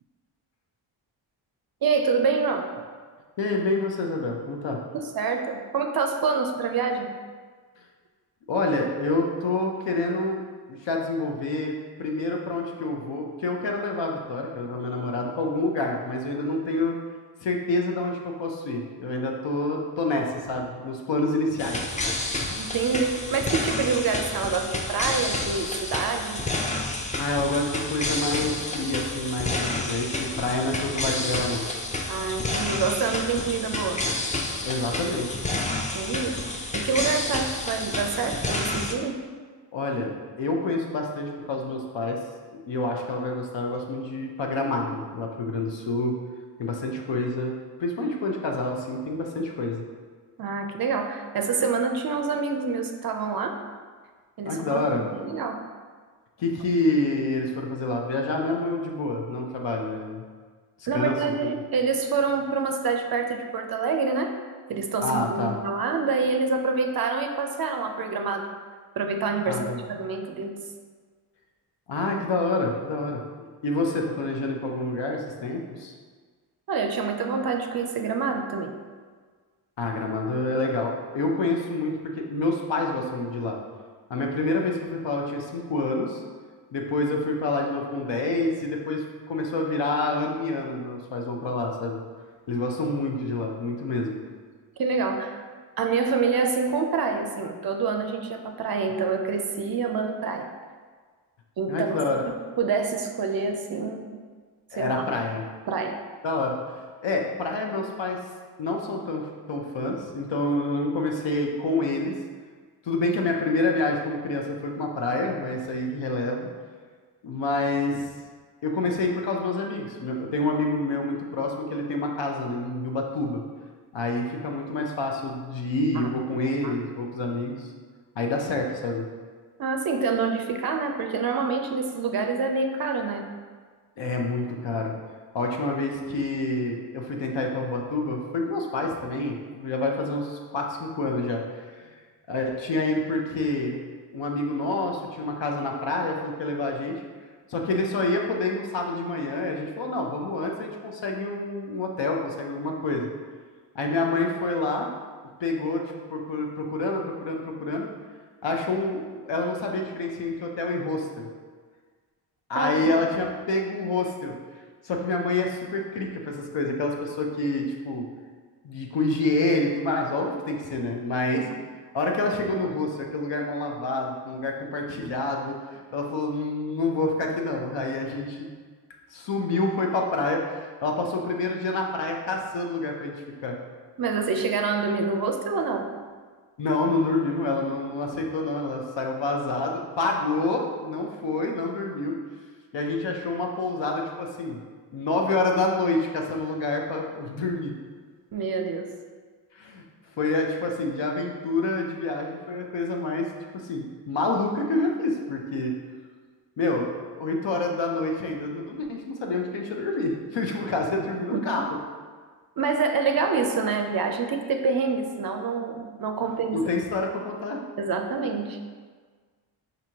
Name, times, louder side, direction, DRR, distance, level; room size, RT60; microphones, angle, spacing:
voice 1, 1.8-2.7 4.9-7.1 22.6-26.4 32.1-34.0 36.0-36.4 36.7-39.2 50.4-53.6 54.4-55.6 60.9-64.4 64.7-68.5 69.0-70.6 76.7-78.7 94.8-95.4 95.8-100.5 101.6-104.2 104.8-105.0 105.7-106.0 125.9-126.1 126.6-126.7 129.6-133.3 162.5-162.9 171.3-171.4 184.0-185.9 198.3-198.9 211.3-211.5 212.6-216.6 217.8-218.6, right 5 dB, 50° right, 5 dB, 0.5 m, -26 dB
voice 2, 3.4-4.8 8.5-10.4 10.7-11.7 12.0-17.0 17.4-21.8 27.2-31.6 34.6-35.5 39.7-42.2 42.6-46.2 46.6-49.8 54.4-55.0 56.4-60.2 60.9-61.5 65.0-65.6 69.5-69.8 71.9-75.9 79.8-83.6 84.1-86.2 86.7-92.0 92.5-94.2 101.7-102.3 104.7-105.4 106.2-108.2 108.6-112.1 112.8-116.5 117.2-118.0 118.6-123.4 123.9-127.7 128.2-129.1 134.0-134.9 135.3-141.9 142.3-143.8 144.1-146.9 147.5-153.1 153.7-154.9 155.4-155.8 156.1-157.9 158.4-161.3 162.5-164.4 164.8-168.0 168.6-171.4 171.9-178.5 179.1-183.1 183.4-183.6 186.6-192.2 192.7-194.6 194.9-197.8 199.5-199.8 200.2-203.3 203.5-205.7 206.6-206.9 207.2-211.6 216.5-217.6, left 2 dB, 65° left, 2 dB, 0.7 m, -27 dB
sound 1, 21.6-38.9, left 2 dB, 15° left, 0.4 m, -30 dB
4.3 x 2.6 x 2.8 m, 1.5 s
cardioid pair, 40°, 48 cm